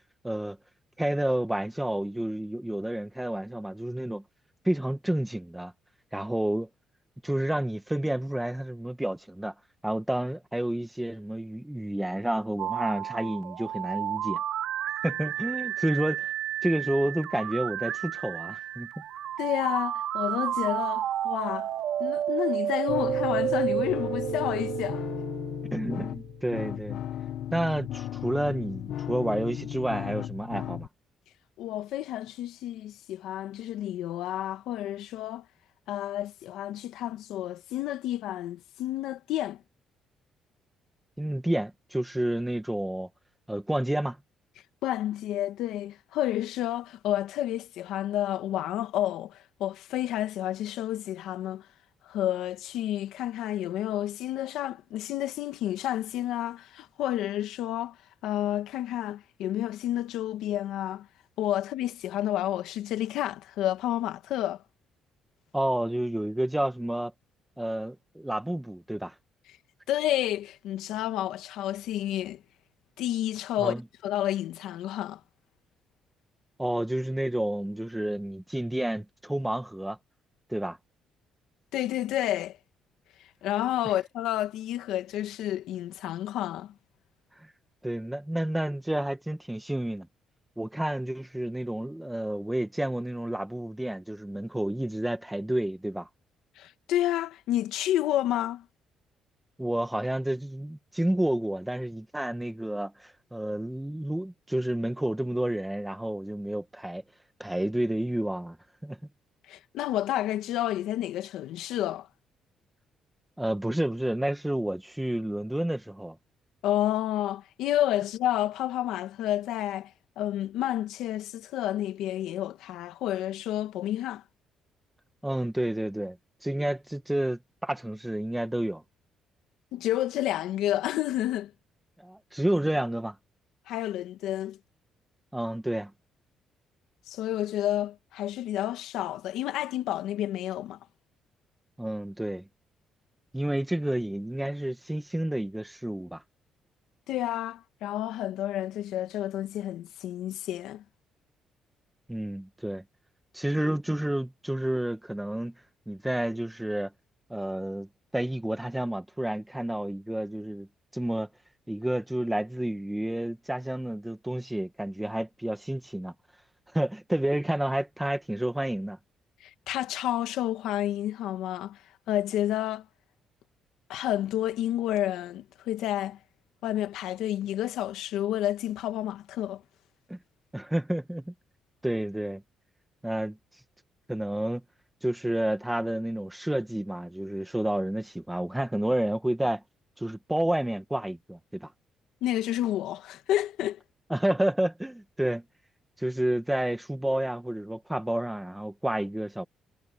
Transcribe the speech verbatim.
呃，开的玩笑就是有有的人开的玩笑嘛，就是那种非常正经的，然后就是让你分辨不出来他是什么表情的，然后当还有一些什么语语言上和文化上的差异，你就很难理解。所以说这个时候都感觉我在出丑啊。对呀，我都觉得哇，那那你在跟我开玩笑，你为什么不笑一下？对对，那除除了你除了玩游戏之外，还有什么爱好吗？我非常去喜喜欢就是旅游啊，或者是说呃喜欢去探索新的地方、新的店。嗯，店就是那种呃逛街嘛。逛街，对，或者说我特别喜欢的玩偶，我非常喜欢去收集它们，和去看看有没有新的上新的新品上新啊，或者是说呃看看有没有新的周边啊。我特别喜欢的玩偶是 Jellycat 和泡泡玛特。哦，就有一个叫什么呃拉布布，对吧？对，你知道吗？我超幸运，第一抽我就嗯，抽到了隐藏款。哦，就是那种就是你进店抽盲盒，对吧？对对对。然后我抽到的第一盒就是隐藏款。对，那那那这还真挺幸运的。我看就是那种呃，我也见过那种拉布布店，就是门口一直在排队，对吧？对啊，你去过吗？我好像这经过过，但是一看那个呃路，就是门口这么多人，然后我就没有排排队的欲望了。那我大概知道你在哪个城市了。呃，不是不是，那是我去伦敦的时候。哦，因为我知道泡泡玛特在嗯曼彻斯特那边也有开，或者说伯明翰。嗯，对对对，这应该这这大城市应该都有。只有这两个，只有这两个吗？还有伦敦，嗯，对呀。所以我觉得还是比较少的，因为爱丁堡那边没有嘛。嗯，对，因为这个也应该是新兴的一个事物吧。对啊，然后很多人就觉得这个东西很新鲜。嗯，对，其实就是就是可能你在就是呃在异国他乡嘛，突然看到一个就是这么一个就是来自于家乡的这东西，感觉还比较新奇呢。特别是看到还它还挺受欢迎的。它超受欢迎，好吗？我觉得很多英国人会在外面排队一个小时，为了进泡泡玛特。对对，那可能就是它的那种设计嘛，就是受到人的喜欢。我看很多人会在就是包外面挂一个，对吧？那个就是我。对，就是在书包呀，或者说挎包上，然后挂一个小。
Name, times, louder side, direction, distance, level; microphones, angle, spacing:
voice 1, 0.2-0.6 1.0-4.2 4.6-5.7 6.1-6.7 7.2-9.5 9.8-14.4 15.0-16.3 16.6-19.0 25.7-27.0 27.5-30.9 41.2-43.1 43.5-44.2 65.5-67.1 67.6-69.1 73.6-73.8 76.6-80.0 80.5-80.8 87.8-90.1 90.6-96.1 99.6-107.0 107.4-108.6 108.8-109.0 113.4-116.2 125.2-126.2 126.4-128.8 132.0-133.1 135.3-135.9 141.8-142.5 143.3-146.2 152.1-152.8 153.3-155.5 155.9-156.9 157.3-157.9 158.1-160.7 160.9-161.3 161.7-166.1 166.7-169.0 180.1-180.2 180.5-181.3 181.8-182.4 183.0-183.4 184.1-184.6 185.0-189.6 190.0-191.7 194.1-195.4 196.0-199.4, right 1 dB, 5° right, 1.7 m, -30 dB
sound 1, 12.6-26.4, right 11 dB, 75° right, 2.3 m, -31 dB
voice 2, 19.4-21.7 22.0-25.0 31.6-35.4 35.9-39.6 44.8-51.6 52.1-58.0 58.2-61.1 61.4-64.6 69.9-72.4 73.0-73.7 74.0-75.2 81.7-82.6 83.4-86.7 96.6-98.6 109.5-112.1 116.6-124.2 129.7-131.5 133.7-134.6 137.1-140.8 147.1-150.8 169.4-171.8 172.1-172.8 173.9-176.2 176.6-179.6 192.2-193.8, left 13 dB, 85° left, 2.1 m, -30 dB
sound 2, 22.9-30.9, left 11 dB, 70° left, 1.1 m, -36 dB
cardioid pair, 125°, 0 cm